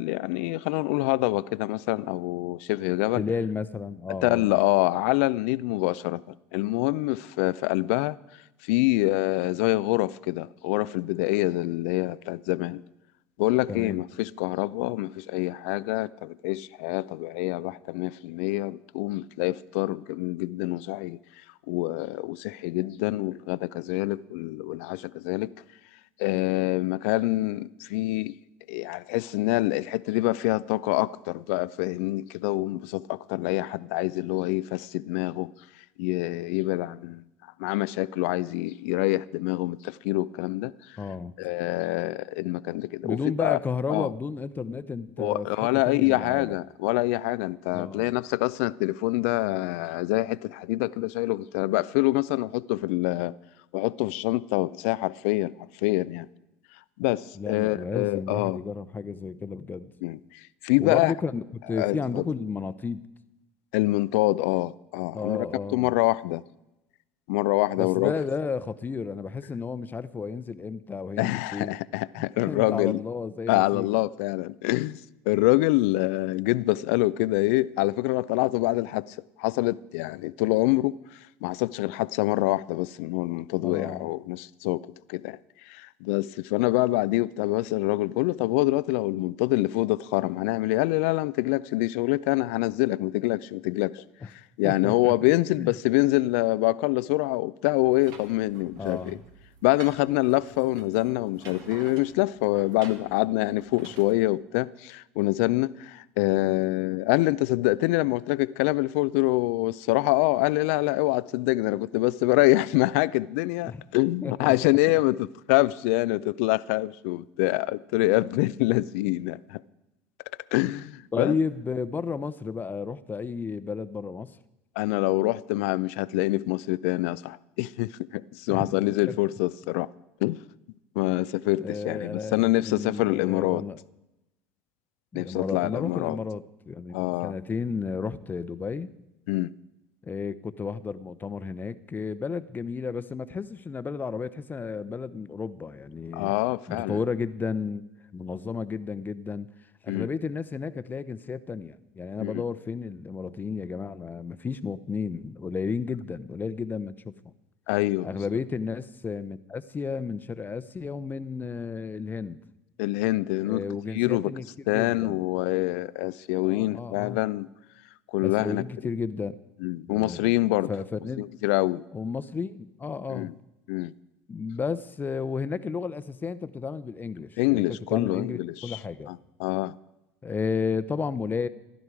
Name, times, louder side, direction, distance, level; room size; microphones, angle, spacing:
voice 1, 0.0-3.2 4.2-6.2 6.5-8.2 8.6-12.8 13.4-21.2 21.7-25.5 26.2-28.4 28.7-35.5 36.0-37.2 37.6-41.0 41.4-43.6 43.9-44.1 45.2-53.4 53.7-56.3 57.0-58.6 60.0-61.1 61.8-62.2 63.7-65.5 65.7-66.4 67.3-68.1 71.2-73.0 73.5-75.0 75.3-81.0 81.4-85.4 85.7-94.0 94.6-99.2 99.6-119.6 120.5-121.3 124.8-129.9 130.2-130.4 131.0-133.7 135.1-136.2 136.9-137.3 139.3-139.5 146.1-147.0 149.9-150.1 152.2-152.4 157.7-158.1 162.8-163.6 163.9-164.3 164.7-167.5 168.1-168.6 169.6-170.7 171.2-171.9 173.1-173.3 173.7-173.9 177.4-178.8 179.1-179.8, left 20 dB, 75° left, 0.4 m, -25 dB
voice 2, 3.2-4.5 13.7-14.0 41.0-41.3 43.0-46.6 47.7-48.1 57.3-59.9 60.8-63.1 65.1-65.9 67.8-71.8 72.4-73.9 83.6-84.1 94.6-95.1 95.6-95.7 98.8-99.2 113.6-113.8 114.2-114.7 121.1-124.4 128.5-128.8 129.1-129.2 131.6-133.8 135.1-137.0 137.2-138.9 140.0-146.3 146.7-147.8 148.1-149.5 149.8-157.1 158.0-162.4 163.4-164.4 164.7-165.2 166.4-167.2 168.2-169.4 169.9-171.3 171.9-173.3 174.3-179.1 180.2-181.5, left 5 dB, 25° left, 0.8 m, -32 dB
sound 1, 97.9-104.1, right 5 dB, 65° right, 1.9 m, -48 dB
15.5 x 12.0 x 4.8 m
hypercardioid pair, 80°, 7 cm